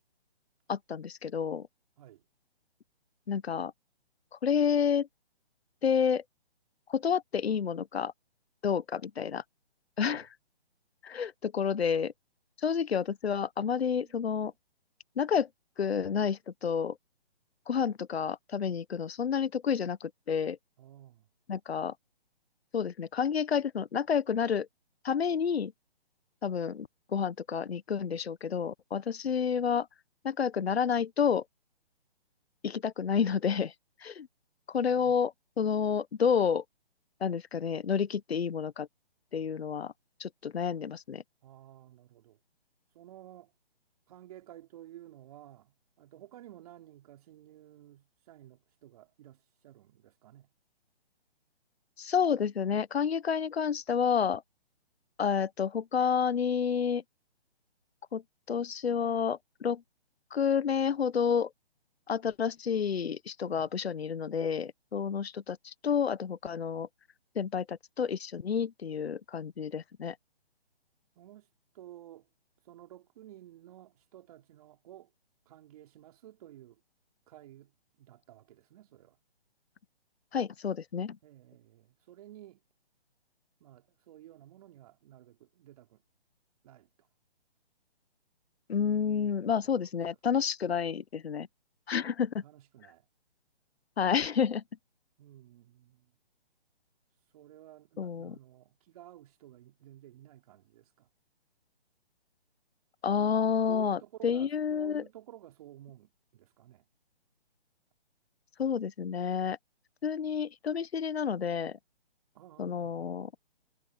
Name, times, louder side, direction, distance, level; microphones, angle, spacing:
voice 1, 0.7-1.7 3.3-3.7 4.4-5.1 5.8-6.2 6.9-8.1 8.6-9.4 10.0-10.2 11.0-12.1 12.6-14.5 15.2-15.5 15.8-17.0 17.7-20.6 21.5-21.9 22.7-24.7 25.0-25.7 26.4-29.9 30.2-31.4 32.6-33.7 34.0-34.3 34.7-35.3 35.6-36.6 37.2-38.9 39.3-39.9 40.2-41.2 52.0-54.4 55.2-57.0 58.1-58.2 58.5-59.8 60.3-61.5 62.1-66.9 67.3-70.2 80.3-81.2 88.7-91.5 91.9-92.4 94.0-94.6 98.0-98.4 103.0-105.0 108.6-109.6 110.0-111.8 112.6-113.3, left 7 dB, 75° left, 1.0 m, -29 dB
voice 2, 20.8-21.3 34.9-35.2 41.4-42.4 42.9-43.5 44.1-50.5 63.4-63.7 71.1-71.5 71.7-72.3 72.6-75.1 75.4-76.8 77.3-79.2 81.2-82.6 83.6-86.0 86.6-86.9 89.4-89.9 92.4-93.1 95.2-96.1 97.3-101.1 103.2-106.9 112.3-113.1, right 13 dB, 35° right, 3.1 m, -53 dB
hypercardioid pair, 150°, 32 cm